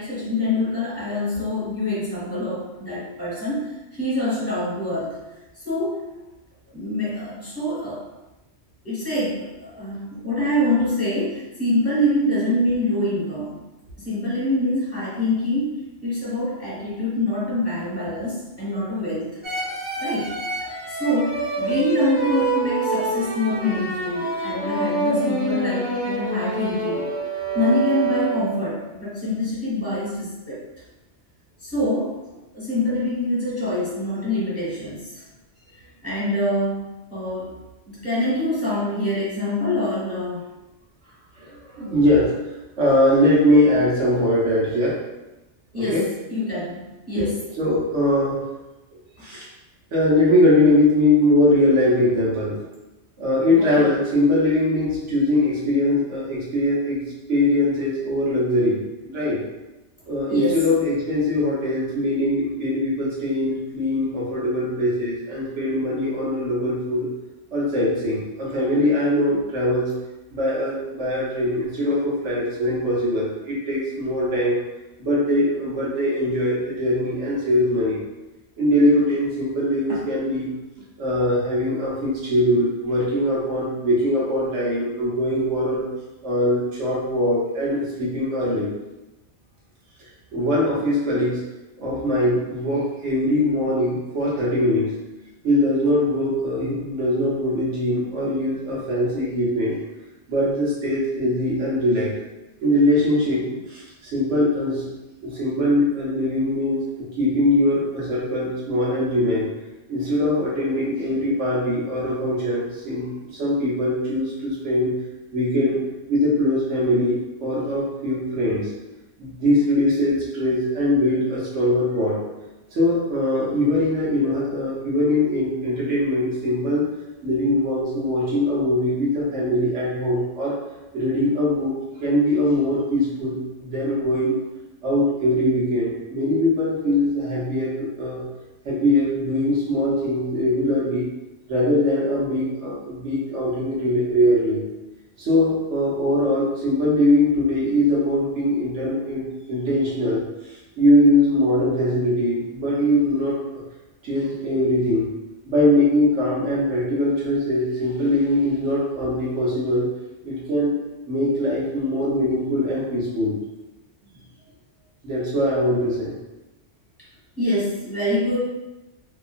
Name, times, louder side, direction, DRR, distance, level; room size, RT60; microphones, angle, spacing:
voice 1, 0.0-5.1 5.6-6.0 6.7-8.0 8.8-13.6 14.0-15.7 16.0-19.3 20.0-20.3 20.9-27.0 27.5-30.6 31.6-32.1 32.5-35.2 36.0-37.5 37.9-40.4 45.7-46.0 46.3-47.4 53.6-53.9 60.3-60.6 167.4-168.4, left 1 dB, 15° left, -9 dB, 1.2 m, -25 dB
sound 1, 19.4-28.8, right 2 dB, 50° right, 0.7 m, -26 dB
voice 2, 41.4-42.3 42.8-45.0 45.7-46.1 47.2-47.3 47.6-48.4 49.2-49.5 49.9-52.6 53.2-57.0 57.3-59.4 60.1-67.1 67.5-69.9 70.3-74.6 75.0-78.0 78.6-80.5 81.0-85.9 86.2-88.7 90.3-91.4 91.8-95.0 95.4-99.8 100.3-102.1 102.6-104.8 105.2-109.5 109.9-114.9 115.3-115.8 116.1-118.7 119.2-122.2 122.7-126.9 127.2-130.6 130.9-134.4 134.8-138.2 138.6-141.1 141.5-144.6 145.2-150.2 150.8-153.6 154.0-155.1 155.5-159.9 160.2-160.8 161.1-163.4 165.0-166.1, left 1 dB, 85° right, -6 dB, 1.2 m, -21 dB
2.8 x 2.3 x 2.4 m, 1.0 s
omnidirectional pair, 1.2 m